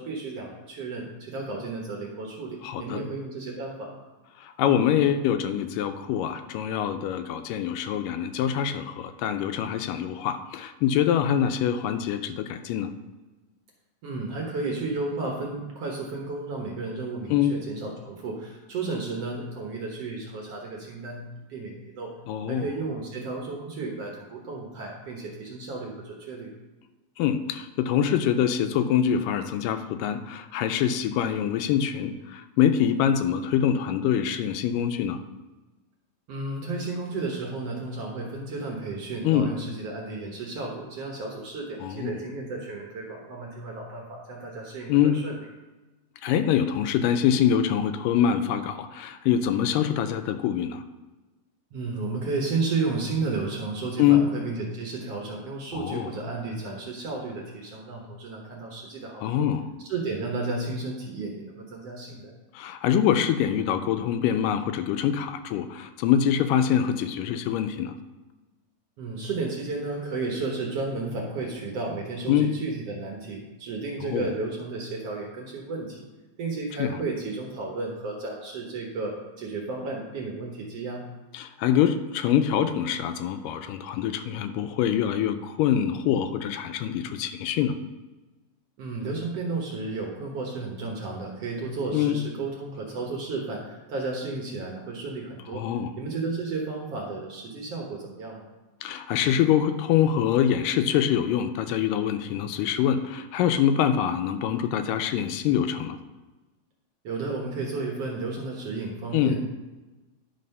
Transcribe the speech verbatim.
必须两人确认，其他稿件的则灵活处理。你们也好的。会用这些办法？哎，我们也有整理资料库啊，重要的稿件有时候两人交叉审核，但流程还想优化。你觉得还有哪些环节值得改进呢？嗯，还可以去优化分快速分工，让每个人任务明确，减嗯，少重复。初审时呢，统一的去核查这个清单，避免遗漏。还可以哦，用协调工具来同步动态，并且提升效率和准确率。嗯，有同事觉得协作工具反而增加负担，还是习惯用微信群。媒体一般怎么推动团队适应新工具呢？嗯，推新工具的时候呢，通常会分阶段培训，然后用实嗯，际的案例演示效果，先让小组试点，积累经哦，验，再全员推广，慢慢替换老办法，这样大家适应会更顺利。嗯，哎，那有同事担心新流程会拖慢发稿，又怎么消除大家的顾虑呢？嗯，我们可以先试用新的流程，收集反馈，并且嗯，及时调整，用数据或者哦，案例展示效率的提升，让同事呢看到实际的好处。哦，试点让大家亲身体验，也能够增加信任。啊，如果试点遇到沟通变慢或者流程卡住，怎么及时发现和解决这些问题呢？嗯，试点期间呢，可以设置专门反馈渠道，每天收集具体嗯，的难题，指定这个流哦，程的协调员跟进问题，定期这样，开会集中讨论和展示这个解决方案，避免问题积压。哎，流程调整时啊，怎么保证团队成员不会越来越困惑或者产生抵触情绪呢？嗯，流程变动时有困惑是很正常的，可以多做实时沟嗯，通和操作示范，大家适应起来呢会顺利很多。你们觉哦，得这些方法的实际效果怎么样呢？啊，实时沟通和演示确实有用，大家遇到问题能随时问。还有什么办法能帮助大家适应新流程呢？有的我们可以做一份流程的指引，方便嗯，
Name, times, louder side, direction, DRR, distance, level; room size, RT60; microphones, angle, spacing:
voice 1, 0.0-4.1 14.0-22.1 22.5-26.5 36.3-45.4 51.7-59.5 59.9-62.3 69.0-76.1 76.4-81.0 88.8-95.7 96.0-98.4 107.0-109.4, right 3 dB, 60° right, -1 dB, 1.8 m, -33 dB
voice 2, 2.6-3.0 4.4-12.9 17.3-17.6 22.3-22.7 27.2-35.2 39.2-39.5 41.8-42.2 44.9-45.2 46.2-50.8 54.0-54.3 55.7-56.1 59.2-59.7 62.5-68.0 72.3-72.5 74.0-74.3 76.8-77.0 81.3-87.8 91.9-92.2 95.5-95.9 98.8-106.0 109.1-109.4, left 9 dB, 85° left, 9 dB, 2.2 m, -24 dB
11.0 x 4.1 x 5.4 m, 1.2 s
omnidirectional pair, 4.0 m